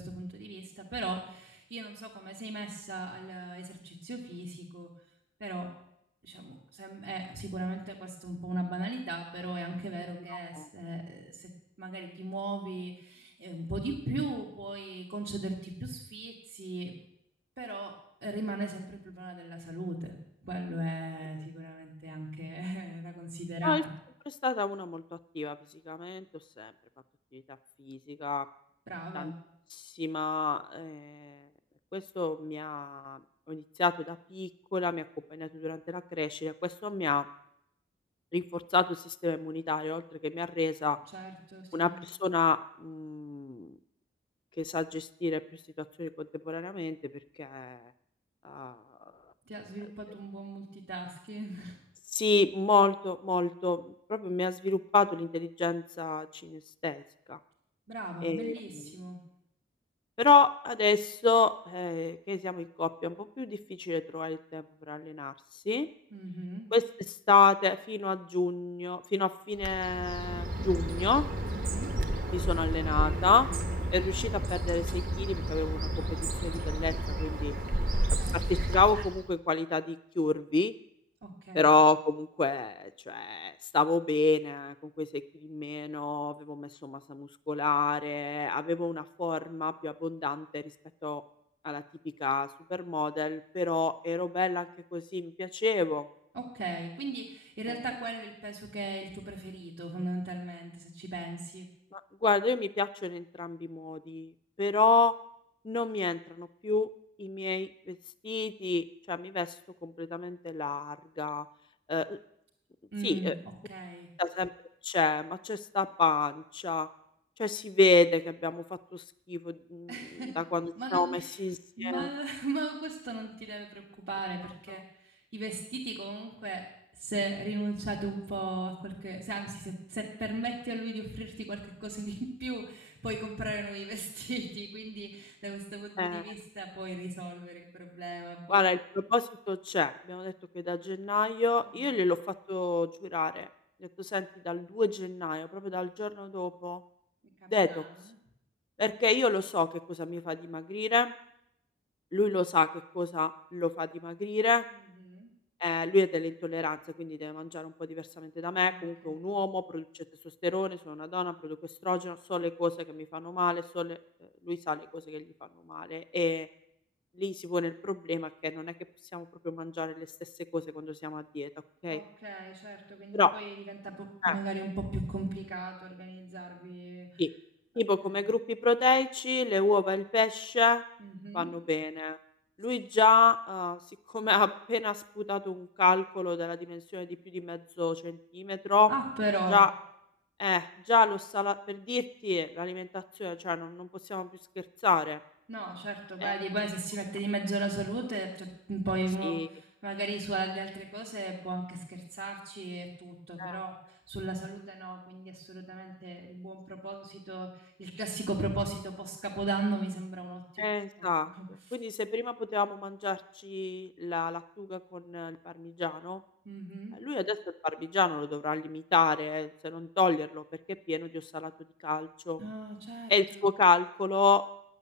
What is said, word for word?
questo punto di vista, però io non so come sei messa all'esercizio fisico, però diciamo, è sicuramente questo un po' una banalità, però è anche vero che se, se magari ti muovi un po' di più puoi concederti più sfizi, però rimane sempre il problema della salute, quello è sicuramente anche da considerare. No, sono sempre stata una molto attiva fisicamente, ho sempre fatto attività fisica, Brava. tantissima, ehm, questo mi ha ho iniziato da piccola, mi ha accompagnato durante la crescita, questo mi ha rinforzato il sistema immunitario, oltre che mi ha resa Certo, una sì. persona, mhmm, che sa gestire più situazioni contemporaneamente perché, uhm, Ti ha sviluppato un buon multitasking. Sì, molto, molto. Proprio mi ha sviluppato l'intelligenza cinestesica. Brava, Ehm bellissimo. però adesso, ehm, che siamo in coppia, è un po' più difficile trovare il tempo per allenarsi. Mh-mh. Quest'estate fino a giugno fino a fine giugno mi sono allenata e riuscita a perdere sei chili perché avevo una competizione di bellezza, quindi, ehm, partecipavo comunque in qualità di curvy, Okay. però comunque, cioè stavo bene con quei sei chili in meno, avevo messo massa muscolare, avevo una forma più abbondante rispetto alla tipica supermodel, però ero bella anche così, mi piacevo. Okay, quindi in realtà quello è il peso che è il tuo preferito fondamentalmente, se ci pensi. Ma guarda, io mi piacciono entrambi i modi, però non mi entrano più i miei vestiti, cioè mi vesto completamente larga, ehm, sì, Mh, ehm, okay. sempre c'è, ma c'è 'sta pancia, cioè si vede che abbiamo fatto schifo, mhmm, da quando ci Ma siamo non messi insieme. ma ma questo non ti deve preoccupare, perché i vestiti comunque se rinunciate un po' a qualche se anzi se se permetti a lui di offrirti qualche cosa di più, puoi comprare nuovi vestiti, quindi da questo punto di Eh. vista puoi risolvere il problema. Guarda, il proposito c'è. Abbiamo detto che da gennaio io gliel'ho fatto giurare, gli ho detto: "Senti dal due gennaio, proprio dal giorno dopo, Il detox." capodanno? Perché io lo so che cosa mi fa dimagrire, lui lo sa che cosa lo fa dimagrire, Mh-mh. ehm, lui ha delle intolleranze, quindi deve mangiare un po' diversamente da me, comunque è un Okay. uomo, produce testosterone, sono una donna, produco estrogeno, so le cose che mi fanno male, so le ehm, lui sa le cose che gli fanno male e lì si pone il problema che non è che possiamo proprio mangiare le stesse cose quando siamo a dieta, okay? Okay, certo, quindi Però poi diventa po eh. magari un po' più complicato organizzarvi Sì, tipo come gruppi proteici, le uova e il pesce Mh-mh. vanno bene. Lui già, uhm, siccome ha appena sputato un calcolo della dimensione di più di mezzo centimetro, Ah già però. eh, già lo sala per dirti l'alimentazione, cioè non non possiamo più scherzare. No, certo, vedi, poi se si mette di mezzo la salute, cioè, mhmm, poi uno Sì. magari su alle altre cose può anche scherzarci e tutto, Eh. però sulla salute no, quindi assolutamente il buon proposito, il classico proposito post capodanno mi sembra un'ottima cosa. Esatto. Quindi se prima potevamo mangiarci la lattuga con il parmigiano, eh, Mh-mh. lui adesso il parmigiano lo dovrà limitare, se non toglierlo, perché è pieno di ossalato di calcio Ah, e il certo. suo calcolo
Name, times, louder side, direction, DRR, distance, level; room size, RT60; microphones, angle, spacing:
voice 1, 0.0-4.9 5.4-5.7 6.2-11.5 11.8-16.9 17.6-17.9 18.2-20.1 20.4-23.9 28.9-29.3 41.1-42.0 49.5-51.8 57.9-59.2 66.1-66.7 71.5-71.9 77.9-78.6 81.2-81.8 96.3-101.7 112.9-113.3 113.7-114.1 119.9-120.3 120.8-121.4 121.8-126.6 127.0-138.7 141.7-141.9 147.4-147.9 155.1-155.3 158.6-159.3 171.9-177.2 178.0-178.3 181.0-181.5 188.9-189.6 195.5-210.6 211.0-211.1 211.4-211.5 216.5-217.0 222.4-223.4, right 2 dB, 70° right, -4 dB, 1.8 m, -37 dB
voice 2, 24.3-25.0 25.3-25.6 25.9-26.2 26.6-26.7 27.3-27.4 27.8-28.5 29.1-29.3 30.0-31.4 31.9-33.2 33.5-35.0 35.3-37.3 38.3-41.0 41.7-43.7 44.6-45.4 46.0-47.0 47.4-47.8 48.4-48.8 52.1-57.0 57.3-57.4 58.2-58.8 60.2-65.3 65.7-65.9 66.7-66.8 67.1-71.3 72.3-73.5 73.9-75.9 76.4-77.5 78.3-80.7 81.5-90.6 91.0-91.2 91.6-91.8 92.2-96.1 101.9-104.3 104.6-105.1 105.6-106.9 107.2-108.0 108.2-109.5 109.8-111.5 111.9-112.2 113.0-113.3 114.2-114.5 114.8-116.9 117.4-118.6 118.9-120.0 120.4-122.1 136.0-136.2 138.5-142.2 142.5-143.5 144.0-146.8 147.5-147.8 148.8-151.1 152.1-152.7 152.9-154.7 155.6-159.9 160.4-161.6 161.8-164.0 164.4-165.3 165.7-166.5 167.2-168.7 169.1-170.1 170.5-171.5 171.8-172.0 173.1-173.3 174.2-174.4 177.2-177.3 177.8-180.8 181.3-182.2 182.6-183.8 184.1-188.9 189.5-189.7 190.4-194.3 194.6-195.2 196.2-196.3 199.2-199.5 203.4-203.6 210.6-211.3 211.7-216.2 217.0-217.4 217.6-220.4 220.9-221.5 221.8-222.4 223.1-224.5, left 4 dB, 25° left, 14 dB, 0.4 m, -29 dB
Bird, 69.6-79.3, right 1 dB, 50° right, 1.0 m, -31 dB
9.8 x 8.3 x 9.3 m, 0.77 s
head